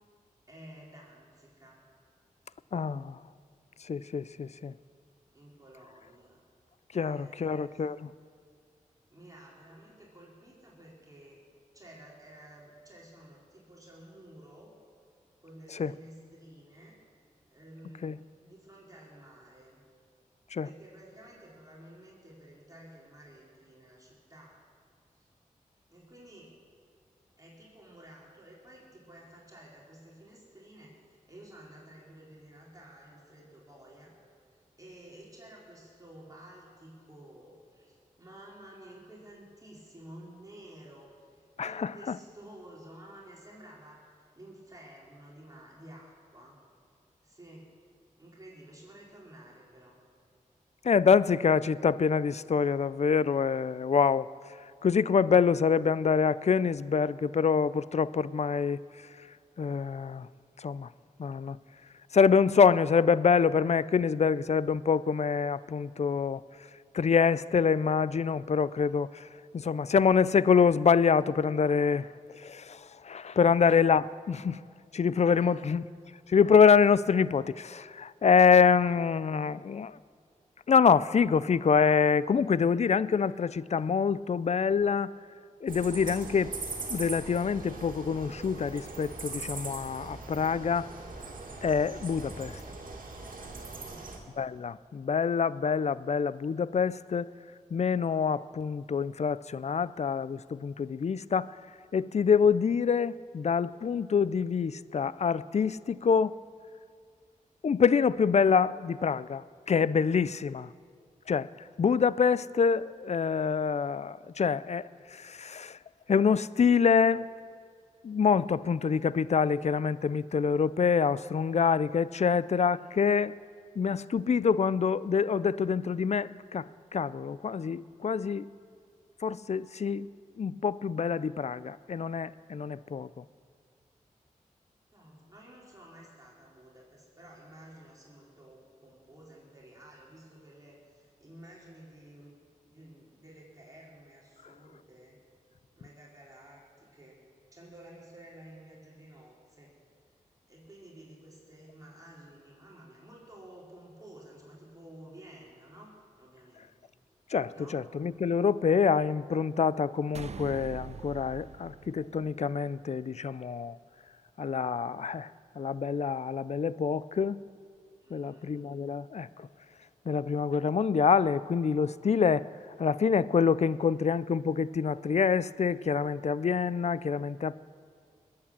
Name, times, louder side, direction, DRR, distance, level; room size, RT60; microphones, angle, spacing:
voice 1, 0.5-1.8 5.3-6.4 6.9-7.8 9.1-11.4 11.7-14.8 15.4-17.0 17.5-19.8 20.6-24.6 25.1-25.3 25.9-26.6 27.4-34.1 34.5-46.6 47.2-47.7 48.2-50.0 73.3-73.7 75.3-75.9 78.7-78.8 93.7-94.2 123.4-123.5 134.9-142.3 142.6-145.2 145.7-147.2 147.5-149.7 150.5-156.7 157.5-157.8 168.0-168.5, right 1 dB, 25° right, -4 dB, 4.1 m, -52 dB
voice 2, 2.7-3.2 3.8-4.7 6.9-8.1 15.8-15.9 18.0-18.1 20.5-20.7 41.6-41.9 50.8-54.3 54.8-59.1 59.6-60.3 60.6-60.9 61.2-61.6 62.1-66.4 66.9-69.3 69.5-74.6 74.9-75.8 76.3-80.0 80.7-85.1 85.6-86.5 86.9-90.9 91.6-92.6 94.4-97.3 97.7-101.6 101.9-106.4 107.6-110.7 111.3-111.5 111.8-115.8 116.1-117.3 118.0-123.4 123.8-128.5 129.2-130.1 130.4-133.2 157.3-163.8 164.4-167.4 168.1-169.5 170.1-172.5 172.8-177.5, left 6 dB, 55° left, 19 dB, 0.4 m, -26 dB
sound 1, 85.7-94.2, right 3 dB, 80° right, 2.2 m, -41 dB
sound 2, 160.1-162.7, right 5 dB, 50° right, 0.5 m, -44 dB
20.5 x 8.6 x 7.4 m, 2.1 s
cardioid pair, 55°, 14 cm